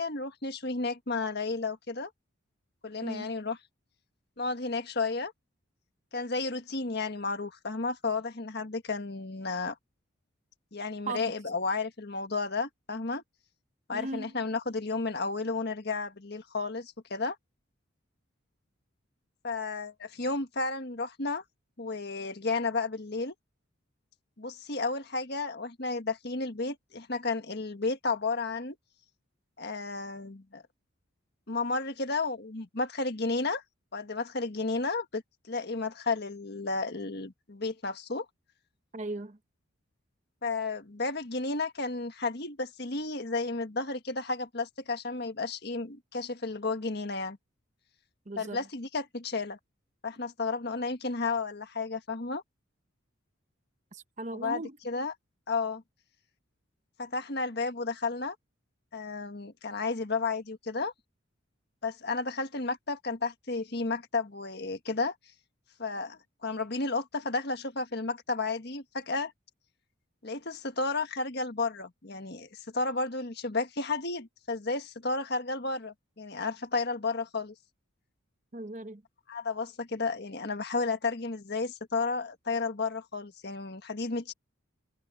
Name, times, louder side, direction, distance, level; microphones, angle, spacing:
voice 1, 0.0-2.1 2.8-3.6 4.4-5.3 6.1-9.7 10.7-13.2 13.9-17.4 19.4-21.4 21.8-23.3 24.4-28.8 29.6-30.6 31.5-33.6 33.9-35.2 35.5-38.2 40.4-47.4 48.4-49.6 50.0-52.4 54.4-55.1 55.5-55.8 57.0-58.3 58.9-60.9 61.8-65.1 65.8-69.3 70.2-77.5 79.3-84.3, left 3 dB, 55° left, 1.6 m, -32 dB
voice 2, 13.9-14.3 38.9-39.4 48.3-48.7 53.9-54.8 78.5-79.0, right 2 dB, 35° right, 0.9 m, -38 dB
head